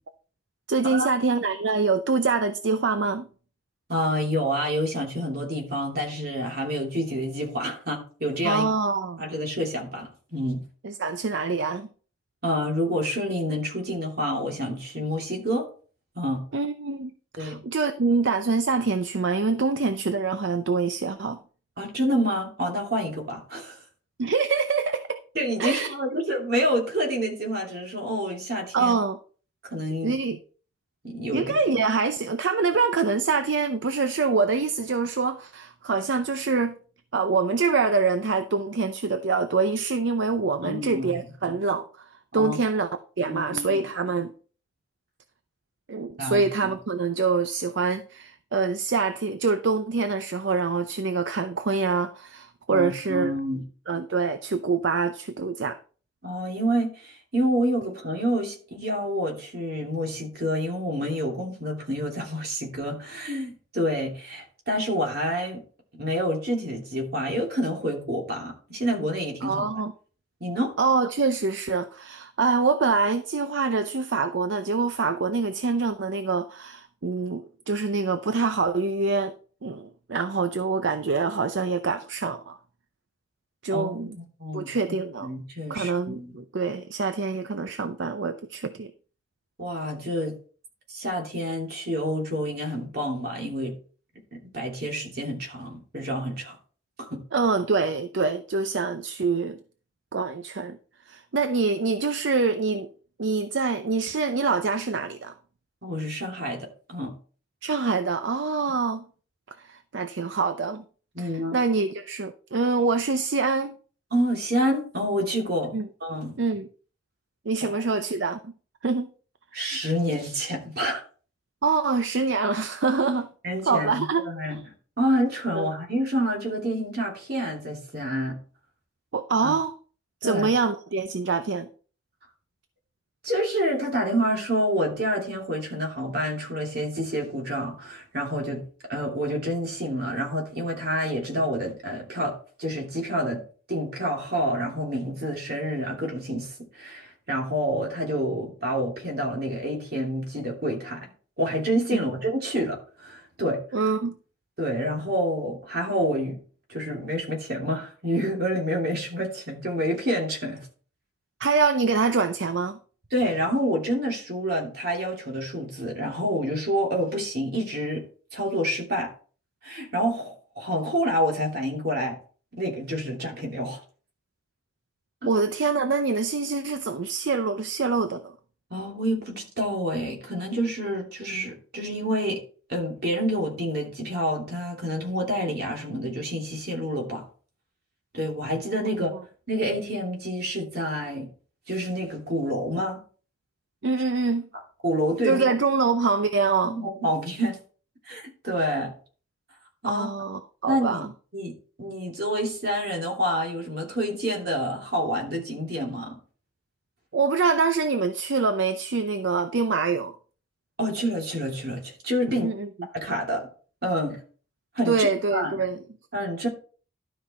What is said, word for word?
最近夏天来了，有度假的计划吗？呃，有啊，有想去很多地方，但是还没有具体的计划，有这样一个哦，大致的设想吧。嗯，你想去哪里啊？呃，如果顺利能出境的话，我想去墨西哥。嗯，嗯，对就你打算夏天去吗？因为冬天去的人好像多一些哈。啊，真的吗？哦，那换一个吧。就已经说了，就是没有特定的计划，只是说哦，夏天嗯，可能你有一个应该也还行。他们那边可能夏天不是，是我的意思就是说，好像就是呃，我们这边儿的人他冬天去的比较多，一是因为我们这边嗯很冷，冬哦天冷一点嘛，所以嗯，他们。嗯，所以他们了解。可能就喜欢，呃，夏天就是冬天的时候，然后去那个坎昆呀，或者嗯是，嗯。嗯、对，去古巴去度假。哦，因为因为我有个朋友喜邀我去墨西哥，因为我们有共同的朋友在墨西哥，对，但是我还没有具体的计划，也有可能回国吧。现在国内也挺好玩，哦你呢？哦，确实是，哎，我本来计划着去法国呢，结果法国那个签证的那个，嗯，就是那个不太好预约，嗯，然后就我感觉好像也赶不上了，哦就不哦，确定呢，嗯，确实，可能对夏天也可能上班，我也不确定。哇，这夏天去欧洲应该很棒吧？因为白天时间很长，日照很长。嗯，对对，就想去逛一圈。那你你就是你你在你是你老家是哪里的？我是上海的，嗯，上海的哦，那挺好的。你呢？那你就是嗯，我是西安。哦，西安，哦，我去过，嗯嗯，嗯，你什么时候去的？十年前吧，哦，十年了，十年前，好吧。对，哦，很蠢，我还遇上了这个电信诈骗，在西安，我嗯，哦，怎么对，样的电信诈骗？就是他打电话说我第二天回程的航班出了些机械故障，然后就呃我就真信了，然后因为他也知道我的呃票就是机票的订票号，然后名字、生日啊各种信息，然后他就把我骗到了那个 A T M 机的柜台，我还真信了，我真去了，对嗯对，然后还好我余就是没什么钱嘛，余额里面没什么钱，就没骗成。还要你给他转钱吗？对，然后我真的输了他要求的数字，然后我就说，呃，不行，一直操作失败，然后很后来我才反应过来，那个就是诈骗电话。我的天呐，那你的信息是怎么泄露泄露的呢？啊，我也不知道哎，可能就是就是就是因为，嗯、别人给我订的机票，他可能通过代理啊什么的，就信息泄露了吧。对，我还记得那个那个 A T M 机是在就是那个鼓楼吗？嗯嗯嗯，鼓楼对面就是在钟楼旁边哦。旁边。对，啊，哦，好那你吧。你你作为西安人的话，有什么推荐的好玩的景点吗？我不知道当时你们去了没去那个兵马俑？哦，去了去了去了去，就是嗯定打嗯嗯，卡的，嗯，很震对对撼，对，很震。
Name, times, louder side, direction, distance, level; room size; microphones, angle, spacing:
voice 1, 0.7-3.3 8.4-9.2 10.8-11.9 16.5-17.1 17.4-21.4 24.2-25.2 25.6-25.9 28.7-29.2 30.0-30.4 31.3-36.8 37.1-41.8 42.3-42.9 43.2-44.3 45.9-53.3 53.9-55.8 69.4-69.9 70.8-79.3 79.6-82.6 83.6-84.2 84.5-85.3 85.7-88.9 97.3-99.6 100.1-100.8 101.1-102.9 103.2-105.3 107.6-109.0 109.6-110.8 111.2-113.7 115.7-115.9 116.4-116.7 117.5-118.5 118.8-119.1 121.6-123.3 123.7-124.2 125.5-125.7 129.1-129.7 130.2-131.7 151.9-152.0 153.7-154.1 161.4-162.8 175.3-178.3 193.8-194.5 195.2-196.8 199.9-201.1 207.1-210.2 212.4-212.7 214.9-215.8, right 4 dB, 75° right, 0.6 m, -25 dB
voice 2, 3.9-8.7 9.2-10.6 12.4-15.7 16.1-16.4 17.4-17.6 21.8-23.8 25.3-28.9 29.6-30.1 31.0-31.4 40.6-41.1 42.3-42.6 43.2-43.8 46.2-46.8 52.7-53.6 56.2-65.6 66.0-69.8 70.4-70.7 83.7-84.1 84.4-86.3 89.6-90.3 90.9-93.8 94.3-96.6 97.0-97.2 105.8-107.1 111.1-111.6 114.1-115.7 116.0-116.4 119.5-121.0 123.4-124.6 125.0-128.4 129.4-129.5 130.2-130.5 133.2-138.6 138.9-143.4 143.7-151.1 151.4-153.6 154.6-156.4 156.7-160.7 163.1-169.1 169.6-172.2 172.5-173.8 175.2-175.3 178.7-182.4 182.7-187.2 188.1-189.1 189.5-191.3 191.7-193.0 194.8-195.5 196.6-197.6 198.1-198.9 199.8-200.1 200.7-201.0 201.3-201.5 201.8-206.2 210.8-212.5 212.9-213.5 213.8-214.2 214.7-215.6 216.1-216.5, equal, 55° right, 2.9 m, -28 dB
12.0 x 5.5 x 4.3 m
head